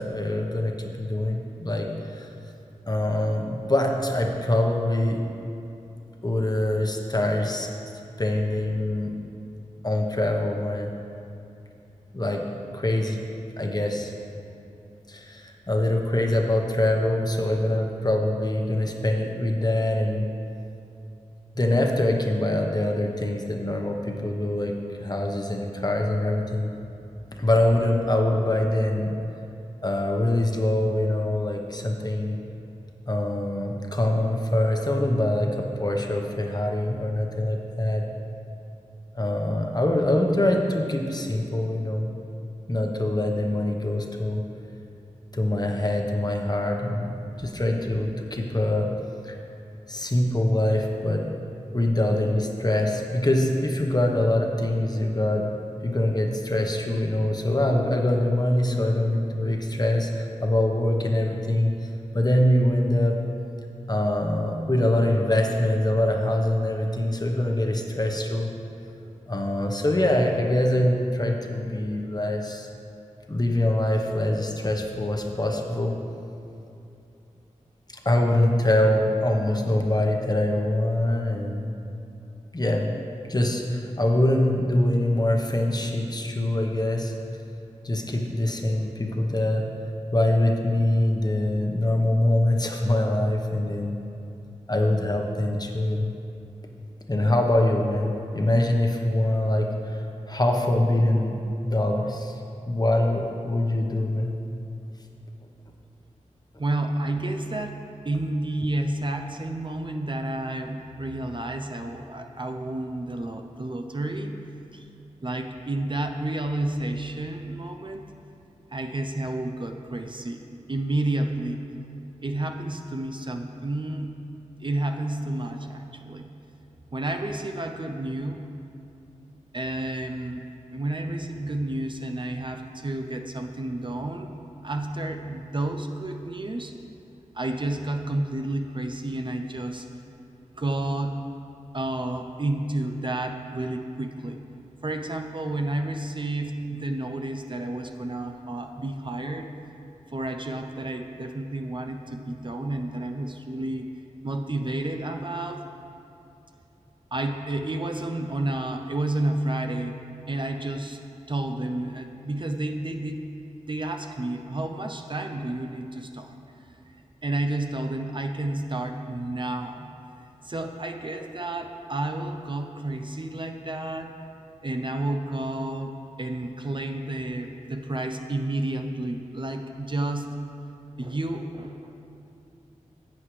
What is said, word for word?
I'm gonna keep doing. Like, um, but I probably would uh, start spending on travel more, like crazy, I guess. A little crazy about travel, so I'm gonna probably gonna spend it with that, and then after I can buy the other things that normal people do, like houses and cars and everything. But I would I would buy them uh, really slow, you know, like something um, common first. I wouldn't buy like a Porsche or Ferrari or nothing like that. Uh, I would I would try to keep it simple, you know, not to let the money goes to to my head, to my heart. Just try to to keep a simple life, but without any stress. Because if you got a lot of things, you got you're gonna get stressed too, you know. So ah, I got the money, so I don't need to make stress about work and everything. But then you end up uh, with a lot of investments, a lot of houses and everything, so you're gonna get stressed too. Uh, so yeah, I guess I try to be less living a life less stressful as possible. I wouldn't tell almost nobody that I don't want, and yeah, just I wouldn't do any more friendships too. I guess just keep the same people that ride with me in the normal moments of my life, and then I would help them too. And how about you, man? Imagine if you won like half a billion dollars. What would you do, man? Well, I guess that in the exact same moment that I realized I, w- I I won the, lo- the lottery, like in that realization moment, I guess I will go crazy immediately. It happens to me something, it happens too much actually. When I receive a good news, um, when I receive good news and I have to get something done after those good news, I just got completely crazy and I just got uh, into that really quickly. For example, when I received the notice that I was gonna uh, be hired for a job that I definitely wanted to be done and that I was really motivated about, I it was on, on a it was on a Friday, and I just told them uh, because they they they, they asked me how much time do you need to start, and I just told them I can start now. So I guess that I will go crazy like that, and I will go and claim the the prize immediately. Like just you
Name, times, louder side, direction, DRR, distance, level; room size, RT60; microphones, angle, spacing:
voice 1, 0.0-2.3 2.9-5.2 6.2-7.7 8.2-9.2 9.8-10.9 12.1-12.4 12.7-13.2 13.6-14.1 15.1-20.3 21.5-26.7 27.4-29.2 29.8-32.4 33.1-38.0 39.1-42.1 42.7-44.4 45.3-48.9 49.2-49.4 49.9-51.2 51.7-55.5 55.8-61.7 62.1-63.2 63.9-68.5 69.3-72.7 73.3-75.9 78.0-81.7 82.5-82.9 83.3-87.1 87.8-89.6 90.1-94.0 94.7-96.1 97.1-101.4 101.6-102.4 102.7-104.4, left 1 dB, 30° left, 2 dB, 1.1 m, -24 dB
voice 2, 106.6-107.8 108.0-114.4 114.7-114.9 115.2-118.0 118.7-121.7 122.2-124.2 124.6-126.3 126.9-128.5 129.5-130.4 130.7-134.3 134.6-136.7 137.3-139.9 140.6-141.2 141.7-144.4 144.8-149.5 150.1-153.9 154.2-155.6 157.1-161.0 161.3-163.2 163.6-166.4 166.9-167.0 167.2-170.0 170.4-174.1 174.6-180.5 181.0-181.9, right 1 dB, 40° right, 4 dB, 0.6 m, -30 dB
13.5 x 7.5 x 3.3 m, 2.8 s
cardioid pair, 50°, 13 cm